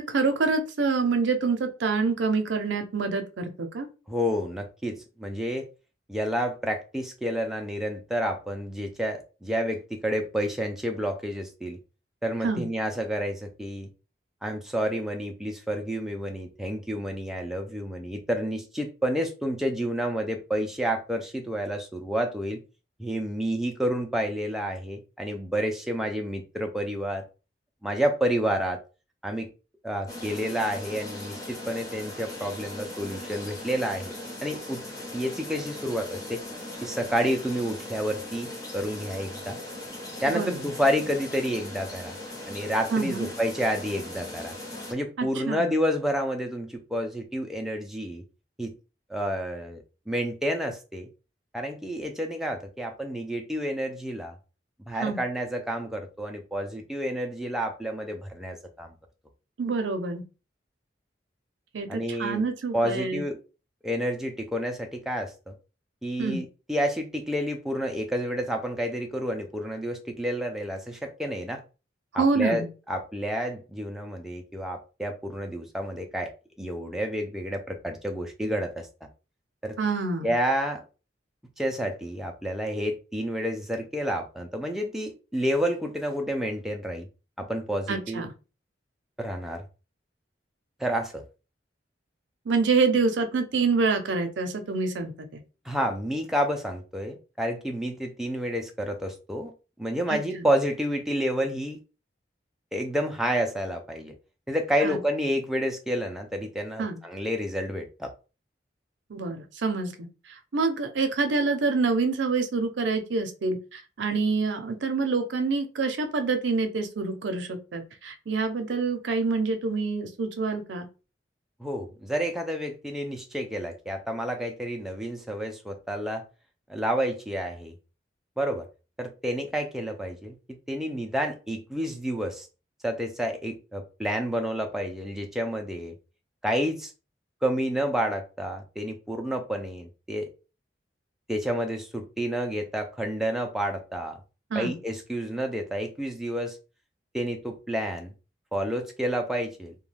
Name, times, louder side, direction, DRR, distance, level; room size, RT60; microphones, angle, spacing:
voice 1, 0.0-3.9 12.4-12.7 40.3-40.7 42.9-43.3 45.2-45.7 55.0-55.2 59.6-60.2 61.7-63.2 66.2-66.4 72.2-72.7 79.8-80.3 87.9-88.3 92.5-95.4 100.1-100.5 104.8-105.0 106.8-107.0 109.1-120.9 144.5-144.8, right 4 dB, 85° right, 6 dB, 0.6 m, -27 dB
voice 2, 4.1-5.7 6.1-11.8 12.2-13.9 14.4-22.6 23.0-27.2 27.8-28.8 29.2-29.5 29.8-34.1 34.4-34.8 35.1-36.4 36.8-39.6 40.2-42.1 42.5-44.5 44.9-48.2 48.6-48.7 49.1-49.8 50.1-51.1 51.5-54.3 54.9-58.9 61.9-62.4 62.7-63.4 63.8-65.5 66.0-71.6 72.1-76.3 76.6-78.9 79.6-79.7 80.2-80.8 81.6-87.1 87.4-88.2 89.2-89.6 90.8-91.2 95.7-99.5 99.8-101.8 102.7-104.1 104.5-108.1 121.6-126.2 126.7-127.7 128.4-128.7 129.0-130.4 130.7-132.5 132.8-135.9 136.4-136.9 137.4-140.3 141.3-144.2 144.6-146.6 147.1-148.1 148.5-149.7, equal, ahead, 2 dB, 0.3 m, -29 dB
sound 1, 30.1-44.9, left 1 dB, 20° left, 0.8 m, -39 dB
2.3 x 2.2 x 3.2 m, 0.32 s
head